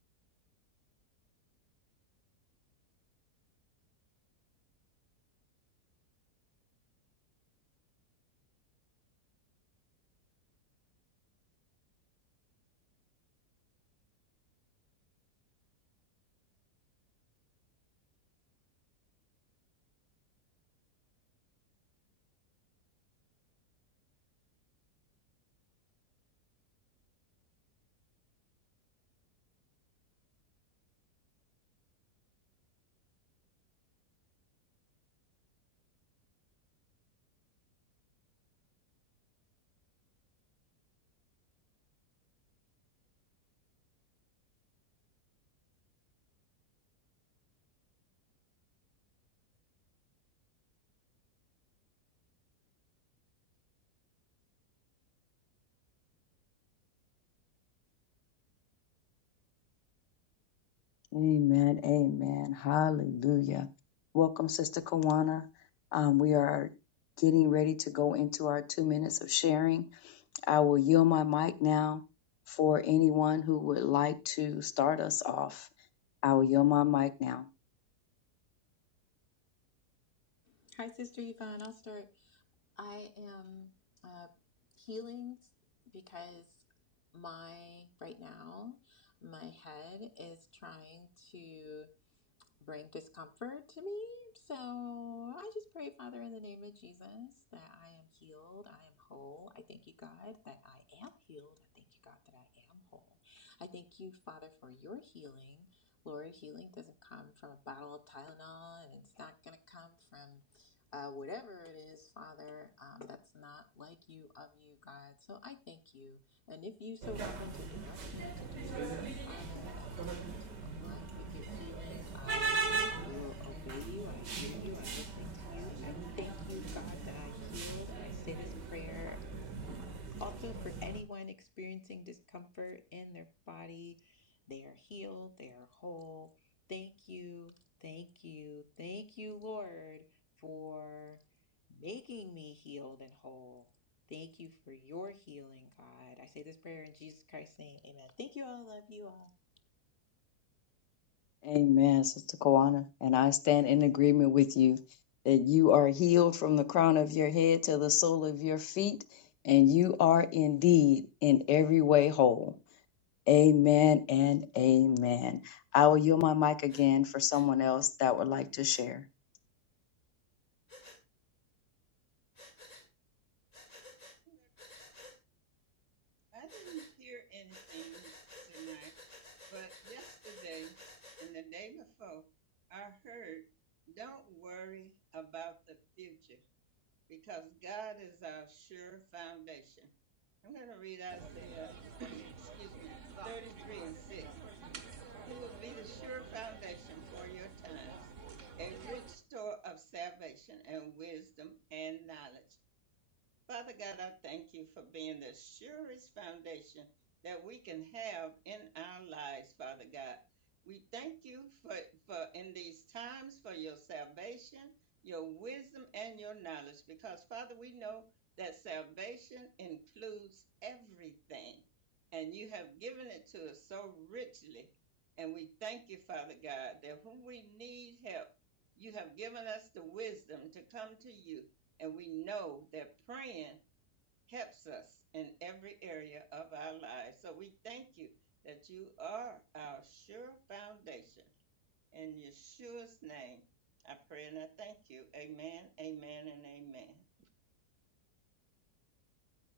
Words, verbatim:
Amen. Amen. Hallelujah. Welcome, Sister Kawana. Um, we are getting ready to go into our two minutes of sharing. I will yield my mic now for anyone who would like to start us off. I will yield my mic now. Hi, Sister Yvonne. I'll start. I am uh, healing because my, right now, my head is trying to bring discomfort to me. So I just pray, Father, in the name of Jesus, that I am healed. I am whole. I thank you, God, that I am healed. I thank you, God, that I am whole. I thank you, Father, for your healing. Lord, healing doesn't come from a bottle of Tylenol, and it's not going to come from uh, whatever it is, Father, um, that's not like you, of you, God. So I thank you. And if you so happen to be lucky to do this, for anyone experiencing discomfort in their body, they are healed, they are whole. Thank you, thank you, thank you, Lord, for making me healed and whole. Thank you for your healing, God. I say this prayer in Jesus Christ's name. Amen. Thank you all. Love you all. Amen, Sister Kawana. And I stand in agreement with you that you are healed from the crown of your head to the sole of your feet. And you are indeed in every way whole. Amen and amen. I will yield my mic again for someone else that would like to share. I didn't hear anything tonight, but yesterday and the day before, I heard, don't worry about the future, because God is our sure foundation. I'm going to read Isaiah, excuse me, thirty-three and six. He will be the sure foundation for your times, a rich store of salvation and wisdom and knowledge. Father God, I thank you for being the surest foundation that we can have in our lives, Father God. We thank you for, for in these times for your salvation, your wisdom, and your knowledge, because, Father, we know that salvation includes everything, and you have given it to us so richly. And we thank you, Father God, that when we need help, you have given us the wisdom to come to you. And we know that praying helps us in every area of our lives. So we thank you that you are our sure foundation. In Yeshua's name, I pray and I thank you. Amen, amen, and amen.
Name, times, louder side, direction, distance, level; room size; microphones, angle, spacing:
voice 1, 61.1-63.7 64.1-65.5 65.9-66.7 67.2-72.0 72.5-75.7 76.2-77.5 151.4-154.8 155.2-162.5 163.3-169.0, left 11 dB, 85° left, 1.5 m, -27 dB
voice 2, 80.5-82.4 82.8-83.7 84.0-84.3 84.8-85.4 85.9-86.6 87.1-91.9 92.6-129.2 130.2-136.3 136.7-140.0 140.4-141.2 141.7-143.7 144.1-149.3, left 4 dB, 45° left, 0.8 m, -48 dB
sound 1, 117.0-131.0, right 4 dB, 85° right, 2.4 m, -40 dB
Breathing, 166.7-166.9 167.3-167.5 168.7-168.8 170.7-171.0 172.3-172.9 173.5-174.2 174.6-175.2 176.5-176.9 177.5-181.3, left 1 dB, 25° left, 2.1 m, -54 dB
voice 3, 176.3-178.1 178.4-178.9 179.5-180.8 181.2-182.3 182.7-183.4 183.9-186.4 187.1-189.9 190.4-191.7 192.0-193.0 193.2-194.3 195.3-198.1 198.6-202.4 203.5-206.9 207.2-210.2 210.6-214.7 215.0-218.1 218.4-221.6 222.1-224.7 225.2-228.3 228.8-231.5 231.8-233.6 234.3-238.1 238.4-241.3 241.9-243.4 243.8-247.1, right 7 dB, 65° right, 1.7 m, -47 dB
sound 2, 191.1-199.2, right 5 dB, 50° right, 1.5 m, -50 dB
16.0 x 9.6 x 2.3 m
omnidirectional pair, 1.8 m